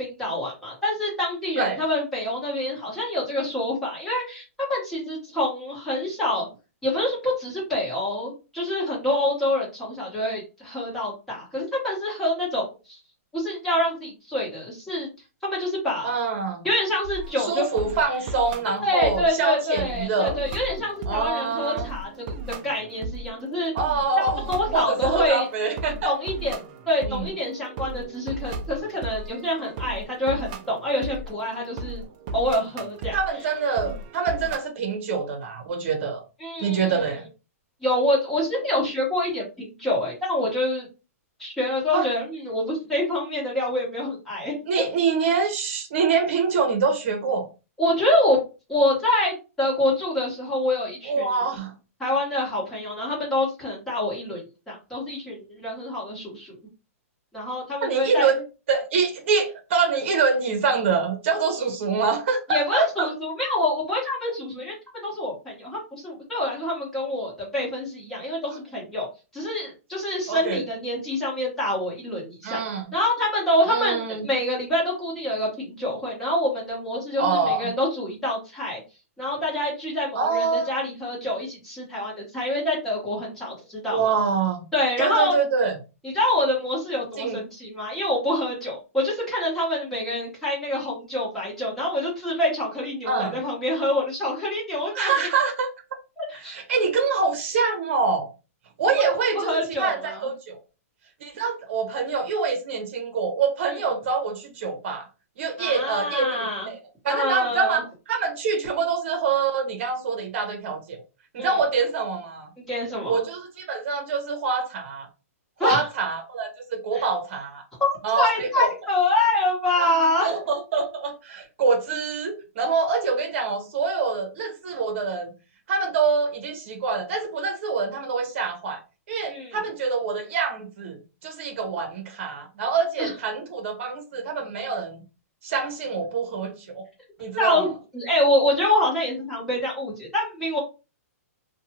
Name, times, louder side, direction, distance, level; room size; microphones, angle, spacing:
voice 1, 0.0-4.4 4.7-6.5 6.8-13.0 13.3-15.1 15.4-16.1 16.6-17.7 18.8-22.3 22.6-23.7 24.5-25.5 26.0-32.0 32.3-33.2 36.4-37.0 37.8-40.9 41.4-44.8 47.8-48.4 48.7-51.3 52.0-56.5 57.3-58.3 62.5-64.7 65.0-69.1 69.3-72.6 72.9-78.8 79.2-84.1 84.7-85.4 86.0-95.2 96.2-96.6 99.3-100.3 105.6-106.7 107.1-107.8 111.4-111.6 112.6-113.2 115.6-115.8 116.9-117.1 117.8-117.9 118.2-120.3 129.3-129.6 133.0-133.1 137.4-137.7 137.9-140.6, left 1 dB, 5° left, 1.3 m, -26 dB
voice 2, 16.0-16.7 17.5-20.4 21.1-21.9 23.7-26.1 27.1-27.2 33.1-36.2 36.6-37.2 41.9-42.1 44.7-47.5 51.1-51.7 57.8-63.1 70.3-70.6 72.4-72.8 73.7-74.3 77.2-77.7 80.1-80.7 83.9-84.6 85.0-85.7 87.2-87.4 93.1-93.4 94.9-95.7 96.3-98.3 98.8-100.6 101.2-105.0 105.4-106.8 107.0-107.8 108.1-111.0 111.3-112.5 113.1-115.1 115.6-117.6 118.0-118.7 119.8-119.9 120.2-125.3 125.7-128.8 129.1-135.0 135.4-136.8 137.2-137.6, right 5 dB, 50° right, 0.9 m, -25 dB
sound 1, 17.0-34.6, right 2 dB, 30° right, 0.4 m, -36 dB
2.6 x 2.3 x 2.9 m
hypercardioid pair, 165°, 8 cm